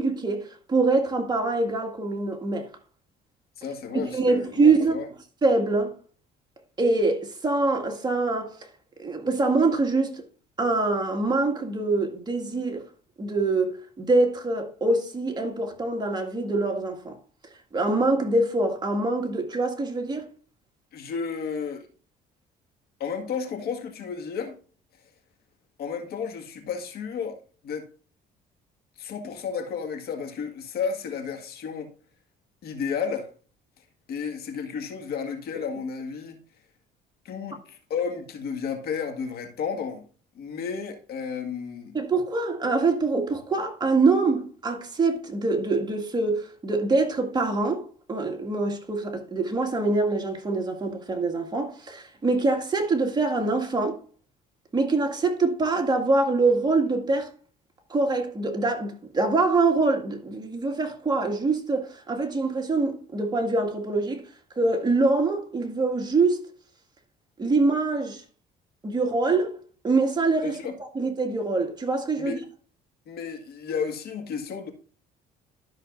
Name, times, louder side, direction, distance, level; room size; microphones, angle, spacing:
voice 1, 0.0-2.7 3.9-5.0 5.4-6.0 6.8-8.6 9.0-10.2 10.6-12.8 13.2-17.2 17.7-20.3 41.9-54.0 54.7-57.3 57.9-64.2 64.6-66.4 67.4-68.2 68.8-69.6 69.8-72.4, right 3 dB, 25° right, 1.9 m, -24 dB
voice 2, 3.6-5.1 20.9-21.9 23.0-24.6 25.8-27.4 27.6-27.9 29.0-31.9 32.6-33.3 34.1-36.4 37.3-40.0 40.3-42.0 70.4-70.8 72.2-72.5 73.1-74.7, left 6 dB, 70° left, 1.9 m, -32 dB
12.5 x 6.4 x 2.6 m
cardioid pair, 110°, 17 cm